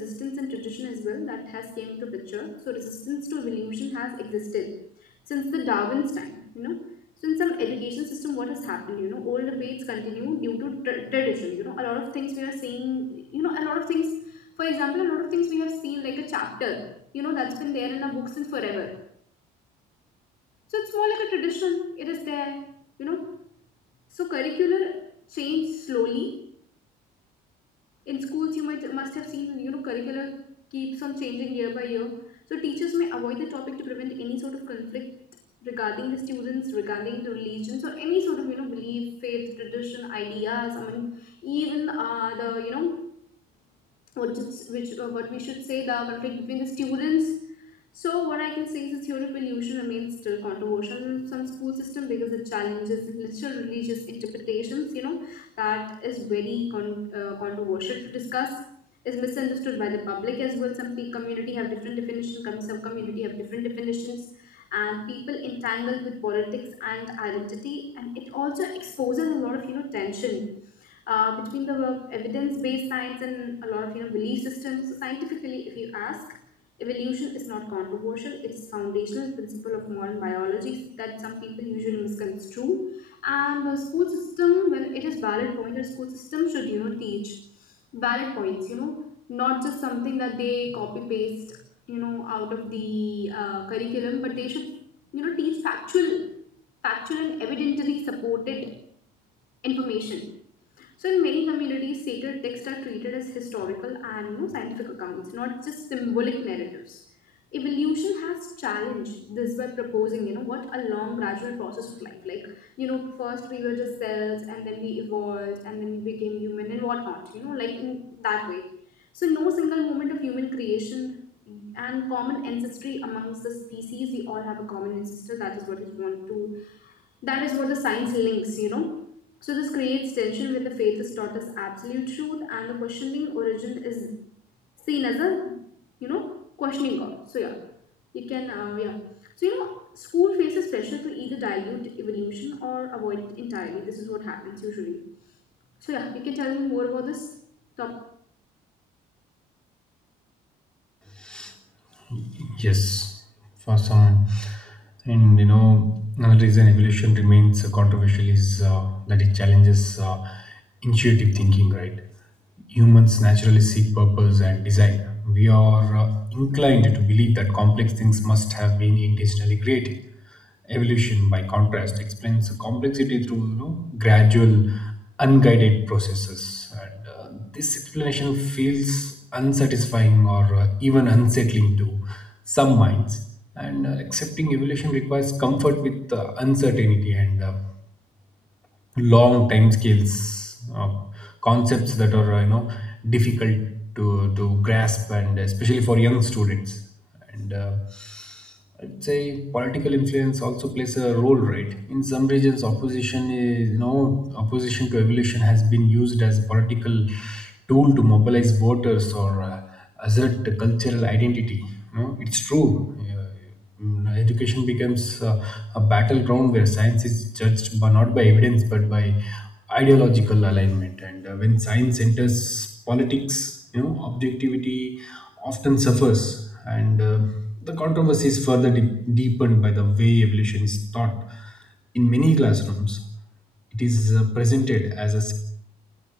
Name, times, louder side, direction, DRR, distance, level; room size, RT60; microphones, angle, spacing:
voice 1, 0.0-4.7 5.0-6.8 7.2-16.8 17.1-18.9 20.7-22.6 23.0-23.3 24.1-25.0 25.3-26.4 28.1-30.4 30.7-35.1 35.6-43.0 44.2-47.7 47.9-58.6 59.0-76.2 76.8-89.0 89.3-91.6 91.9-94.7 95.1-96.2 96.8-98.7 99.6-100.2 100.8-107.0 107.5-118.6 119.0-121.2 121.5-128.9 129.4-134.1 134.9-135.6 136.0-136.3 136.6-137.6 138.1-139.0 139.4-145.0 145.8-147.3 147.8-147.9, left 6 dB, 60° left, 7 dB, 5.1 m, -29 dB
voice 2, 151.1-151.5 152.0-153.1 153.7-154.8 155.0-162.0 162.6-169.9 170.3-174.9 175.2-183.2 183.6-187.6 189.0-193.7 194.0-196.8 197.3-213.3 213.8-227.3 227.6-233.0 233.7-235.3, left 1 dB, 5° left, 2 dB, 3.9 m, -20 dB
30.0 x 21.5 x 8.6 m, 0.68 s
cardioid pair, 110°, 17 cm